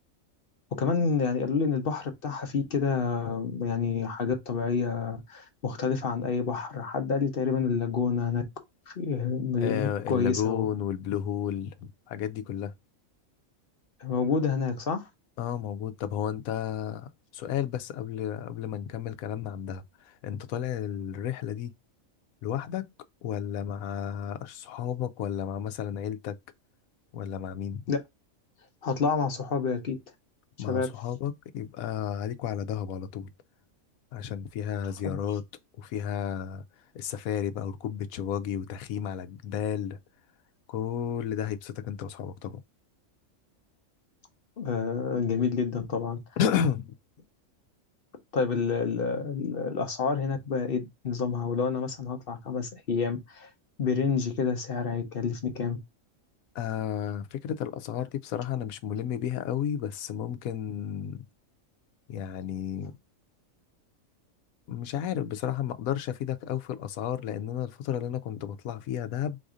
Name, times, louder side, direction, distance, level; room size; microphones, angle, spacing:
voice 1, 0.8-8.4 8.9-10.7 14.0-15.1 27.9-28.0 28.8-29.9 30.6-30.9 35.0-35.2 44.6-46.2 48.3-53.5 53.8-55.8, left 5 dB, 50° left, 0.9 m, -28 dB
voice 2, 9.6-12.7 15.4-21.7 22.4-22.9 23.2-26.4 27.1-27.8 30.6-33.3 34.1-35.4 35.8-36.6 36.9-40.0 40.7-42.6 46.4-46.9 56.5-61.2 62.1-62.9 64.7-69.4, left 9 dB, 90° left, 1.1 m, -32 dB
4.2 x 2.6 x 4.8 m
omnidirectional pair, 1.4 m